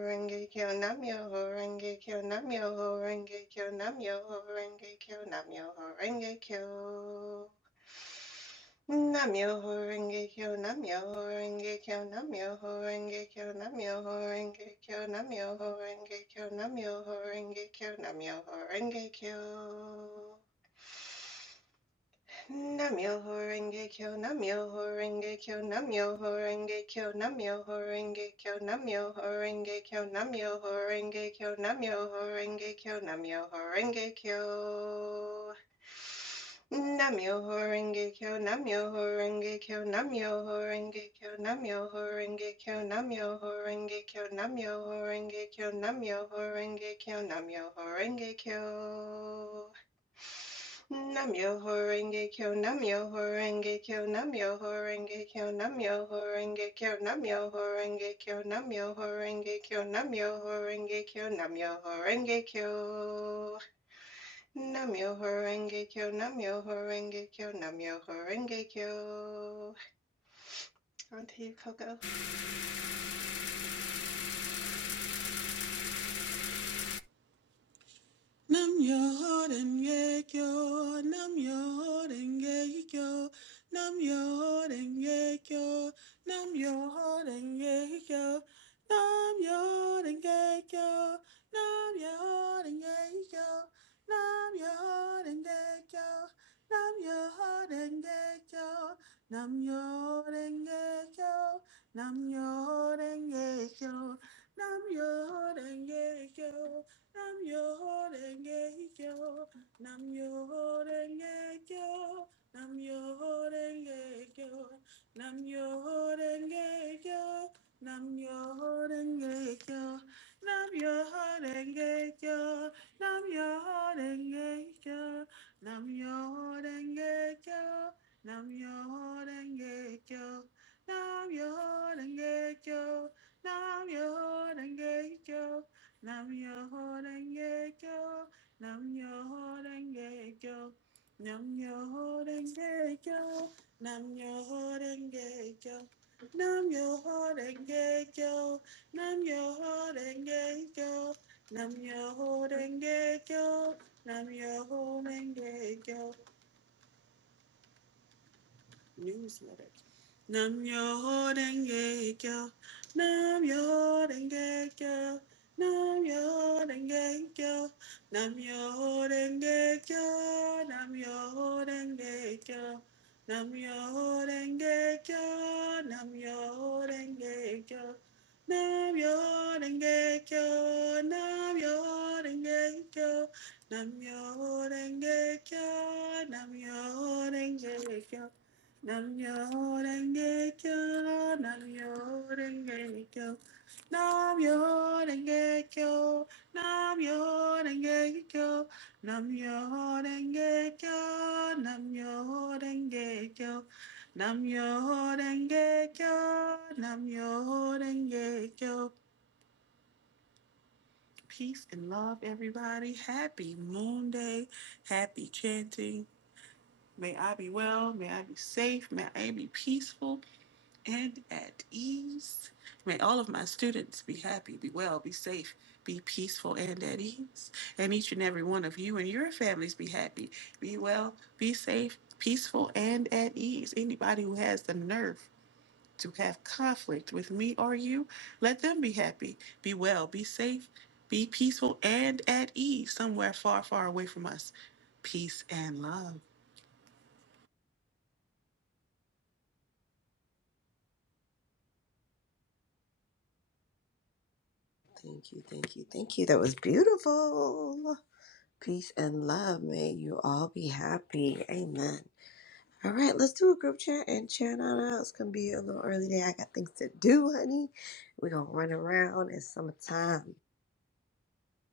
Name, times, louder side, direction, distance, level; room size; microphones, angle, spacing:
voice 1, 0.0-7.5 7.8-20.4 20.8-21.6 22.3-49.8 50.2-69.9 70.3-70.7 71.1-72.0, left 1 dB, 5° left, 3.0 m, -37 dB
sound 1, 72.0-77.0, left 6 dB, 85° left, 1.0 m, -37 dB
voice 2, 78.5-91.2 91.5-93.7 94.1-96.3 96.7-99.0 99.3-101.6 101.9-106.8 107.1-112.3 112.5-114.8 115.2-117.5 117.8-127.9 128.2-130.5 130.9-133.1 133.4-135.6 136.0-138.3 138.6-140.7 141.2-143.5 143.8-145.9 146.2-151.2 151.5-156.2 159.0-159.7 160.3-165.2 165.6-172.8 173.3-178.0 178.5-188.3 188.8-208.9 211.3-216.1 216.4-216.5 217.0-220.4 220.8-235.3 236.0-244.7 245.0-246.2, right 6 dB, 65° right, 0.3 m, -35 dB
voice 3, 255.0-258.0 258.6-262.0 262.8-270.4, left 4 dB, 50° left, 0.3 m, -31 dB
12.0 x 5.2 x 2.6 m
head